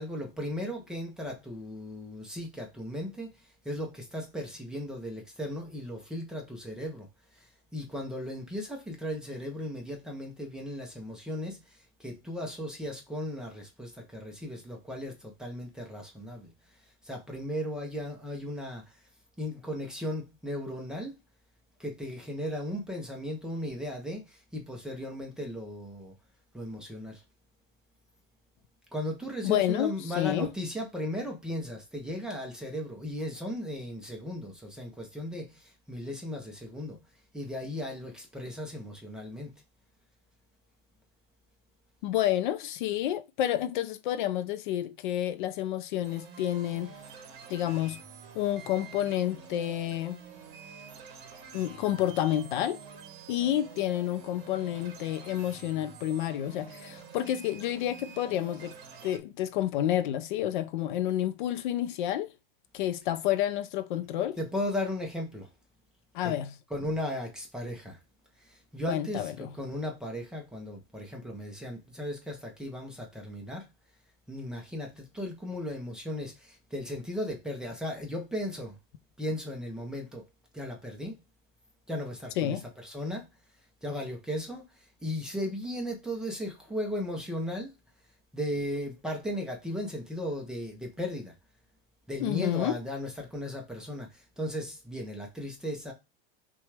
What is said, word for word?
algo, lo primero que entra a tu psique, a tu mente, es lo que estás percibiendo del externo y lo filtra tu cerebro. Y cuando lo empieza a filtrar el cerebro, inmediatamente vienen las emociones que tú asocias con la respuesta que recibes, lo cual es totalmente razonable. O sea, primero hay, hay una conexión neuronal que te genera un pensamiento, una idea de, y posteriormente lo, lo emocional. Cuando tú recibes bueno, una mala sí. noticia, primero piensas, te llega al cerebro, y son en segundos, o sea, en cuestión de milésimas de segundo, y de ahí lo expresas emocionalmente. Bueno, sí, pero entonces podríamos decir que las emociones tienen, digamos, un componente comportamental y tienen un componente emocional primario, o sea, porque es que yo diría que podríamos de, de, descomponerlas, ¿sí? O sea, como en un impulso inicial que está fuera de nuestro control. Te puedo dar un ejemplo. A eh, ver. Con una expareja. Yo Cuéntamelo. antes con una pareja, cuando, por ejemplo, me decían, ¿sabes qué? Hasta aquí vamos a terminar. Imagínate todo el cúmulo de emociones del sentido de pérdida. O sea, yo pienso, pienso en el momento, ya la perdí, ya no voy a estar sí. con esta persona, ya valió queso. Y se viene todo ese juego emocional de parte negativa en sentido de, de pérdida, del uh-huh. miedo a, a no estar con esa persona. Entonces viene la tristeza,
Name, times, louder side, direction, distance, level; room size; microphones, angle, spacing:
voice 1, 0.0-3.3 3.6-7.1 7.3-16.5 17.0-19.0 19.4-21.2 21.8-26.1 26.5-27.2 28.9-37.0 37.3-39.5 64.4-65.5 66.2-66.3 66.7-68.0 68.4-73.7 74.3-78.8 79.2-80.2 80.5-81.2 81.9-83.3 83.8-87.7 88.3-91.3 92.1-95.9, left 1 dB, ahead, 0.6 m, -36 dB
voice 2, 29.4-30.5 42.0-46.9 47.5-48.0 48.4-50.2 51.5-52.8 53.3-58.7 59.0-62.3 62.7-64.4 66.1-66.5 68.9-69.5 82.4-82.6 92.2-92.8, left 12 dB, 55° left, 0.5 m, -29 dB
sound 1, 46.0-59.2, right 6 dB, 50° right, 1.2 m, -48 dB
5.9 x 2.3 x 3.2 m
supercardioid pair, 170°, 29 cm